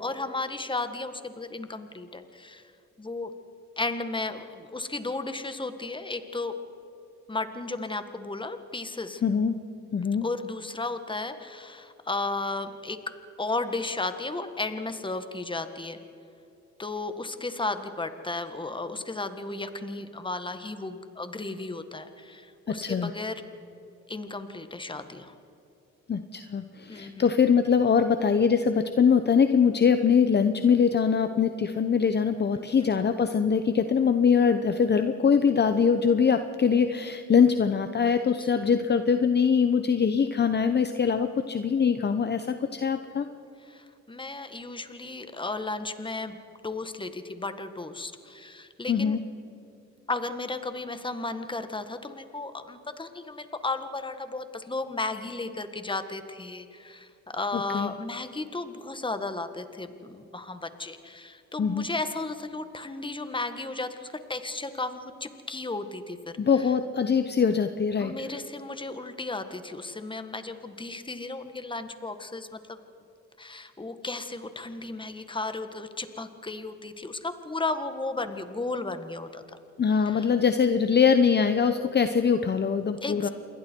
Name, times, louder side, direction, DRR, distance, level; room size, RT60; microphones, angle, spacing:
voice 1, 0.0-2.6 3.0-3.3 3.8-6.5 7.3-9.2 10.2-16.0 16.8-23.4 24.1-25.3 26.9-27.3 32.5-33.1 38.4-38.7 43.6-46.4 46.6-49.2 50.1-66.2 66.6-66.7 68.0-72.8 73.4-79.4 80.1-80.3 83.0-83.3, left 3 dB, 15° left, 9 dB, 1.7 m, -34 dB
voice 2, 9.2-9.5 9.9-10.2 22.8-23.1 26.1-43.3 48.9-49.2 57.7-57.9 61.6-61.8 66.4-68.1 79.8-83.3, left 6 dB, 35° left, 9 dB, 1.0 m, -23 dB
28.0 x 21.5 x 4.6 m, 2.9 s
cardioid pair, 90°, 30 cm